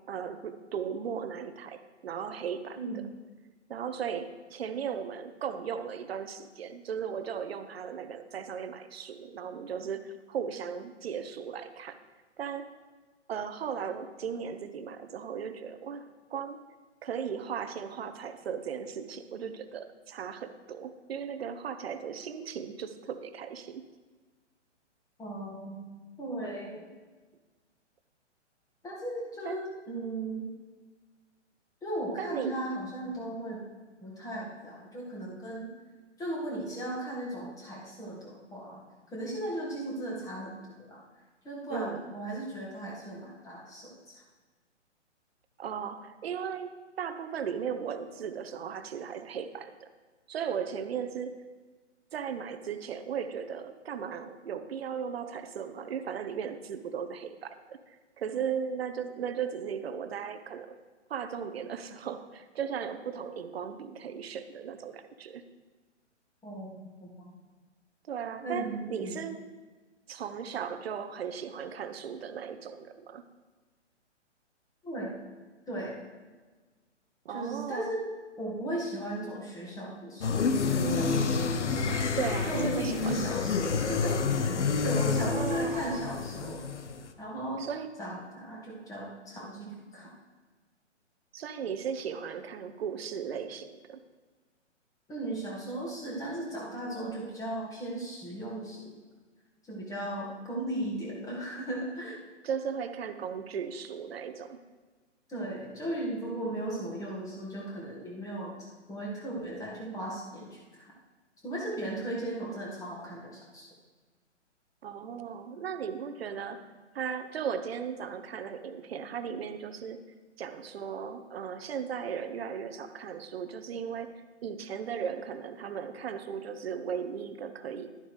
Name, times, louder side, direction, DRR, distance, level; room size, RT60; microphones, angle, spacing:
voice 1, 0.1-3.1 3.7-12.0 12.4-12.7 13.3-16.6 17.0-23.8 29.4-29.6 32.2-32.6 41.7-42.1 45.6-49.9 50.3-51.4 52.1-60.8 61.1-65.4 68.1-69.5 70.1-73.2 77.2-77.9 81.9-83.2 85.2-86.1 87.6-87.9 91.3-94.0 102.4-104.6 114.8-120.0 120.4-124.1 124.4-127.9, right 7 dB, 55° right, 10 dB, 0.9 m, -37 dB
voice 2, 2.8-3.1 25.2-26.9 28.8-30.5 31.8-33.7 34.0-35.7 36.2-38.8 39.1-40.5 40.9-41.0 41.4-44.1 66.4-67.3 68.4-69.2 74.8-75.1 75.7-76.1 77.3-78.1 78.4-81.9 82.5-86.6 87.2-87.6 88.0-90.1 95.1-98.9 99.7-102.2 105.3-110.9 111.4-113.7, right 1 dB, 10° left, -4 dB, 1.9 m, -36 dB
sound 1, 80.2-87.1, left 5 dB, 75° left, 1.0 m, -29 dB
11.5 x 11.0 x 3.4 m, 1.3 s
hypercardioid pair, 135°, 36 cm